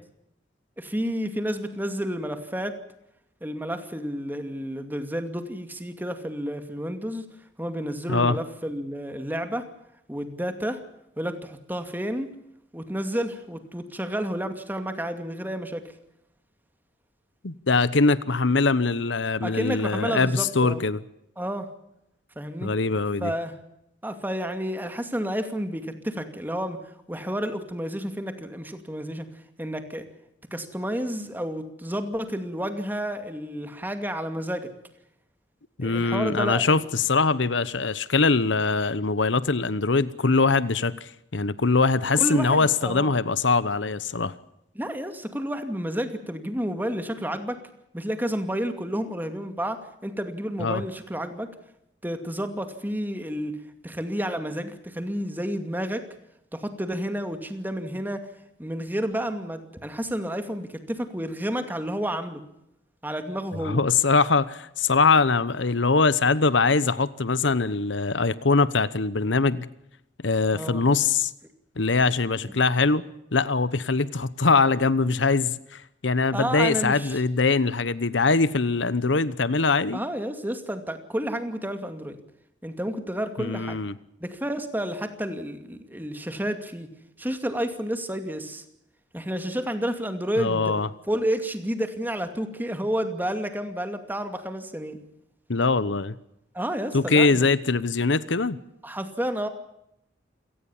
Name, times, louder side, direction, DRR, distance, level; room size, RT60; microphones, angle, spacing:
voice 1, 0.8-2.8 3.4-7.3 7.6-9.7 10.1-10.8 11.2-12.3 12.7-15.8 19.4-20.8 21.4-21.7 22.4-22.7 23.2-23.5 24.0-29.3 29.6-30.1 30.5-34.7 35.8-36.8 42.1-43.2 44.8-47.6 47.9-51.5 52.0-53.5 53.8-56.0 56.5-58.3 58.6-62.4 63.0-63.8 70.5-70.8 72.4-72.5 76.3-77.2 79.9-82.2 82.6-83.8 84.2-86.9 87.2-88.6 89.1-90.7 91.1-95.0 96.5-97.5 98.8-99.5, equal, 10° right, 8 dB, 2.4 m, -30 dB
voice 2, 17.4-21.0 22.6-23.3 35.8-44.3 50.6-50.8 63.6-69.7 70.2-71.3 71.8-73.0 73.3-80.0 83.4-84.0 90.4-90.9 95.5-96.1 96.9-98.6, left 4 dB, 80° left, 17 dB, 1.0 m, -22 dB
27.5 x 18.5 x 7.3 m, 0.81 s
head